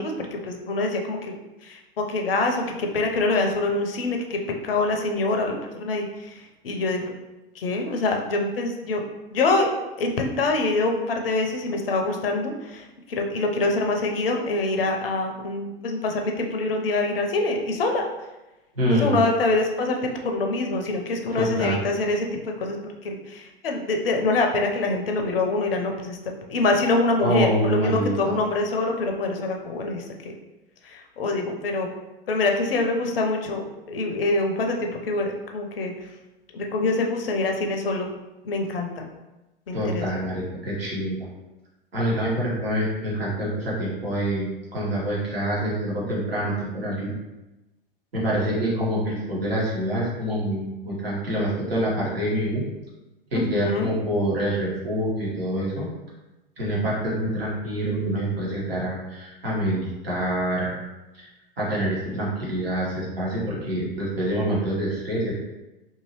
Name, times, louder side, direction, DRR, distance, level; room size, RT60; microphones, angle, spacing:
voice 1, 0.0-1.3 1.6-6.3 6.6-7.1 7.6-9.0 9.3-9.7 10.0-18.0 18.8-30.3 30.8-31.9 32.3-35.9 36.5-38.1 38.4-39.1 39.7-40.0 53.3-53.9, left 2 dB, 70° left, 3 dB, 0.6 m, -25 dB
voice 2, 18.7-19.2 21.3-21.8 27.2-28.3 39.7-41.2 41.9-47.1 48.1-52.6 53.3-55.9 56.6-60.8 61.1-61.3 61.6-65.3, right 1 dB, 75° right, -6 dB, 1.2 m, -26 dB
2.7 x 2.7 x 2.9 m, 1.0 s
figure-of-eight pair, 85°, 30 cm